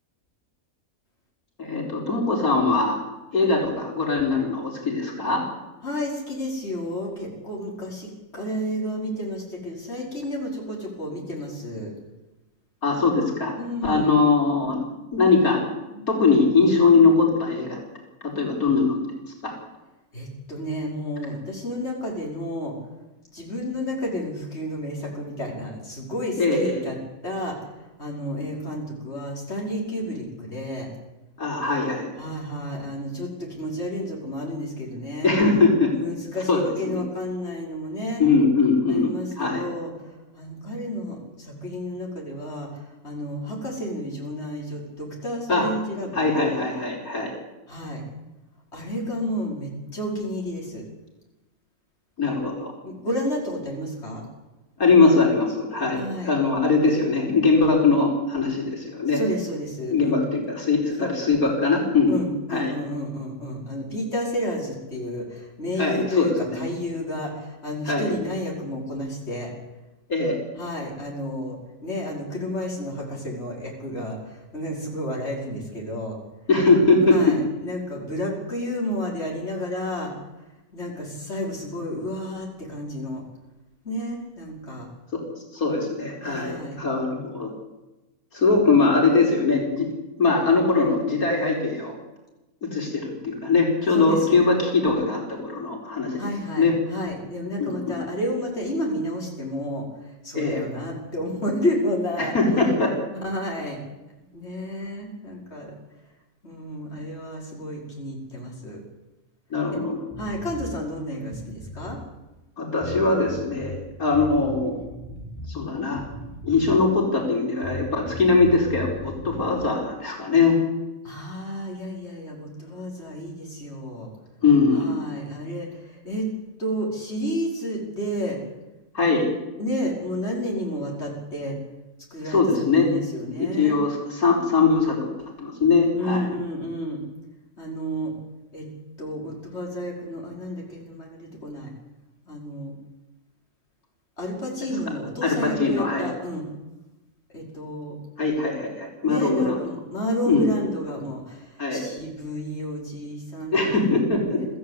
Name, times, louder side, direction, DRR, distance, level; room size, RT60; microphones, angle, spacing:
voice 1, 1.6-3.0 3.3-5.4 12.8-13.5 13.8-15.6 15.9-17.8 18.2-19.0 19.4-19.5 26.4-26.8 31.4-32.1 35.2-35.9 36.5-36.6 36.8-37.0 38.2-39.1 39.4-39.6 45.5-45.7 46.1-47.3 52.2-52.7 54.8-59.2 59.9-62.1 62.5-62.7 65.8-66.6 67.9-68.1 70.1-70.4 76.5-77.2 85.1-85.2 85.5-87.5 88.3-89.9 90.2-92.0 92.6-96.2 96.6-96.7 97.6-97.9 100.3-100.6 102.2-102.9 109.5-110.0 112.6-114.7 115.5-116.0 116.4-120.6 124.4-125.0 128.9-129.3 132.3-132.9 133.4-135.1 135.4-136.3 145.2-146.1 148.2-149.6 150.3-150.4 151.6-151.8 153.5-154.4, left 4 dB, 80° left, 0 dB, 5.0 m, -21 dB
voice 2, 5.8-11.9 13.6-14.1 20.1-22.8 23.3-27.0 27.2-27.7 28.0-30.9 32.2-35.3 35.9-38.2 38.9-46.2 47.7-48.0 48.7-50.9 52.8-54.3 55.9-56.3 59.1-60.2 61.0-61.2 62.1-69.5 70.6-76.2 77.1-80.1 80.7-83.2 83.8-84.9 86.2-86.8 93.9-94.4 96.2-102.4 103.1-103.8 104.3-105.7 106.4-108.8 109.7-109.8 110.2-112.0 121.0-124.1 124.7-126.3 126.6-128.4 129.6-131.6 132.1-132.4 132.7-133.8 135.9-137.0 137.6-138.1 138.5-138.7 139.0-141.7 142.3-142.7 144.2-146.5 147.3-148.0 149.0-153.9 154.3-154.5, equal, 45° left, -2 dB, 5.8 m, -31 dB
sound 1, 110.1-110.8 111.2-112.0 112.8-113.8 114.1-115.6 116.0-116.9 117.6-119.7, left 2 dB, 20° left, 6.1 m, -37 dB
26.0 x 15.0 x 8.4 m, 1.0 s
omnidirectional pair, 1.5 m